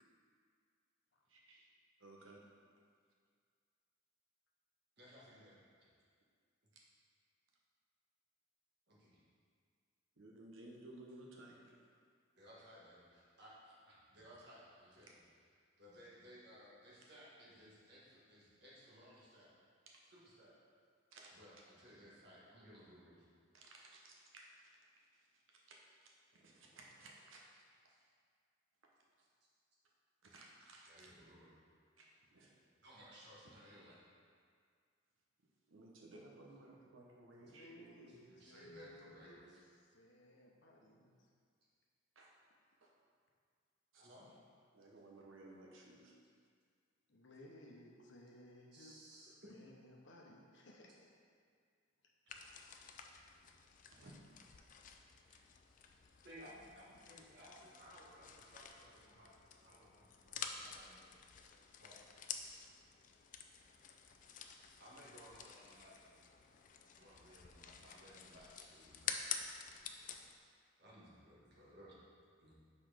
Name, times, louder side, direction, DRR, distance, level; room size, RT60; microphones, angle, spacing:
voice 1, 1.3-1.7 2.0-2.4 10.2-11.8 19.9-20.1 21.1-21.4 23.5-24.8 25.1-25.8 26.0-27.4 30.2-31.1 32.0-32.6 35.7-38.5 42.1-42.4 42.8-42.9 43.9-44.1 44.7-46.1 53.9-54.1 54.4-54.5 55.3-55.4 67.0-67.2 69.0-69.2, right 2 dB, 75° right, -2 dB, 1.0 m, -58 dB
voice 2, 5.0-5.6 8.9-9.2 12.3-15.2 15.8-19.5 20.1-20.5 21.3-23.2 27.9-28.0 30.8-31.5 32.8-34.0 38.0-39.6 43.9-44.4 48.7-49.3 56.2-61.0 61.8-62.0 64.8-66.1 66.9-69.1 70.8-71.9 72.4-72.5, equal, 55° right, -6 dB, 1.6 m, -59 dB
voice 3, 37.5-39.4 39.9-41.1 47.1-48.9 49.4-50.9, left 1 dB, 60° left, -1 dB, 0.9 m, -59 dB
sound 1, 52.3-70.3, left 7 dB, 40° left, 0.3 m, -50 dB
6.0 x 4.2 x 5.0 m, 2.1 s
head